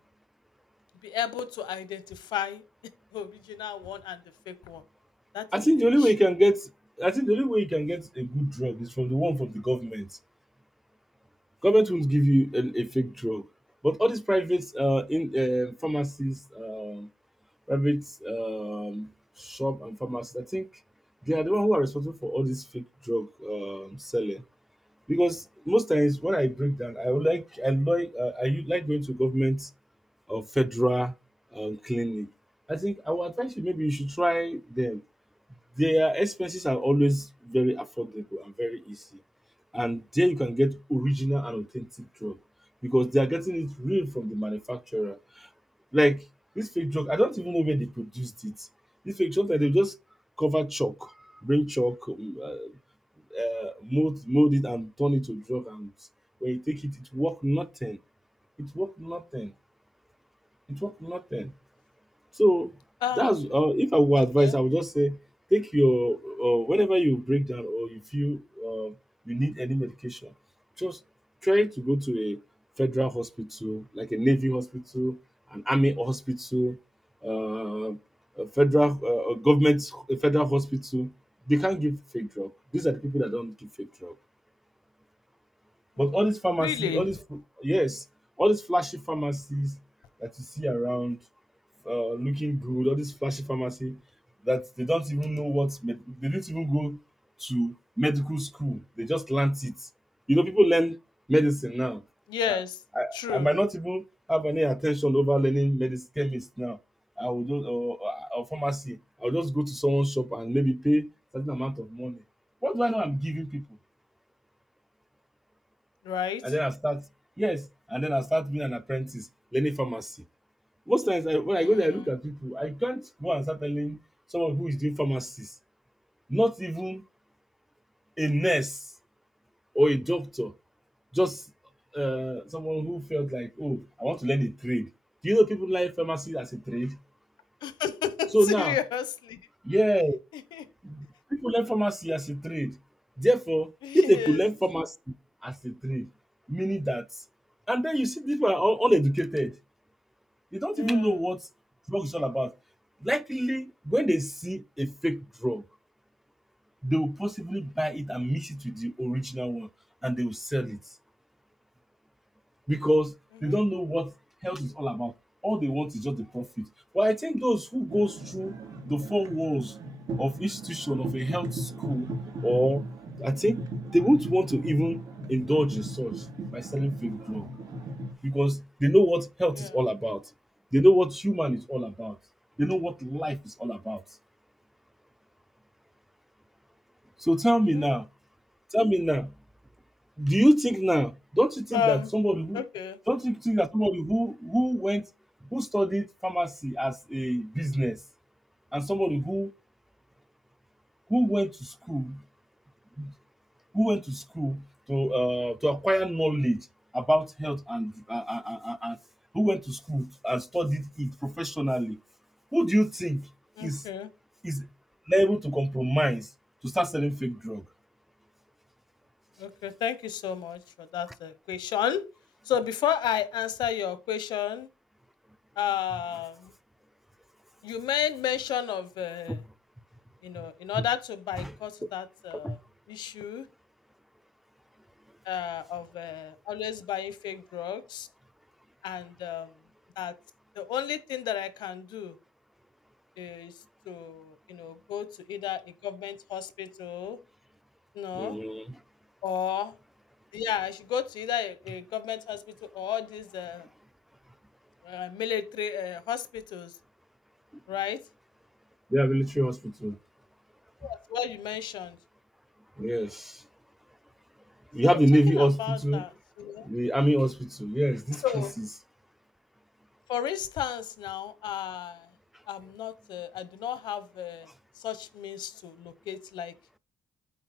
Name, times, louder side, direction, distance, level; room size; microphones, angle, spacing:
voice 1, 1.0-2.6 3.1-4.8 5.3-5.5 6.0-6.1 63.0-63.4 64.2-64.5 86.6-87.1 102.3-102.8 103.1-103.5 116.0-116.4 121.5-122.1 137.6-139.4 140.3-140.7 143.8-144.4 150.7-151.2 163.5-163.6 179.5-179.7 187.6-187.9 191.7-192.1 192.5-193.0 213.6-214.1 219.4-222.0 222.5-224.7 225.6-226.5 227.6-229.4 230.2-232.6 232.9-233.5 235.3-238.1 238.8-239.5 240.0-240.1 240.6-242.1 243.2-243.5 243.9-247.2 247.9-248.4 249.2-249.8 250.3-253.7 254.8-256.7 257.7-258.0 260.8-262.0 264.8-265.0 265.3-266.1 266.4-266.7 268.2-268.5 270.1-272.1 272.5-274.5 274.8-276.5, left 9 dB, 80° left, 0.9 m, -32 dB
voice 2, 5.5-6.7 7.0-10.1 11.6-13.5 13.8-17.1 17.7-19.1 19.4-20.7 21.3-24.4 25.1-29.7 30.3-31.1 31.5-32.3 32.7-35.0 35.8-39.0 39.7-41.9 42.2-42.4 42.8-45.5 45.9-46.2 46.6-48.7 49.0-49.9 50.4-52.7 53.3-55.9 56.4-58.0 58.6-59.5 60.7-61.5 62.4-62.7 63.2-65.2 65.5-68.9 69.3-70.3 70.8-71.0 71.4-72.4 72.8-75.2 75.5-76.8 77.2-78.0 78.4-81.1 81.5-84.2 86.0-88.0 88.4-89.8 90.2-91.2 91.9-94.0 94.4-97.0 97.4-99.8 100.3-101.0 101.3-102.0 102.5-102.6 103.0-106.8 107.2-112.2 112.6-113.7 116.4-117.0 117.4-119.3 119.5-120.2 120.9-124.0 124.3-125.5 126.3-127.0 128.2-128.8 129.7-130.5 131.1-131.4 131.9-134.9 135.2-137.0 138.3-138.8 139.6-140.2 140.8-142.8 143.2-144.9 145.4-146.1 146.5-147.1 147.7-149.6 150.5-151.5 151.9-152.5 153.0-155.6 156.8-159.7 160.0-160.8 162.7-163.1 163.4-164.1 164.4-165.1 165.4-166.7 166.9-168.5 168.8-169.7 170.2-172.1 172.4-172.9 173.2-173.6 173.9-175.0 175.3-176.3 176.5-177.5 178.2-180.2 180.7-182.2 182.6-184.0 187.2-188.1 188.7-189.3 190.2-192.6 193.1-195.1 195.5-198.0 198.7-199.5 201.1-202.2 203.0-203.1 203.7-206.7 206.9-209.0 209.3-212.0 212.5-213.3 213.6-213.9 214.4-214.7 215.1-216.3 216.6-217.6 229.3-229.4 230.7-230.8 231.4-231.5 232.4-232.6 248.1-248.8 258.9-260.0 262.8-263.4 264.7-266.0 266.6-268.7, equal, 5° right, 0.4 m, -26 dB
sound 1, 167.9-178.1, right 1 dB, 60° right, 3.1 m, -37 dB
8.6 x 4.1 x 4.3 m
cardioid pair, 120°, 8 cm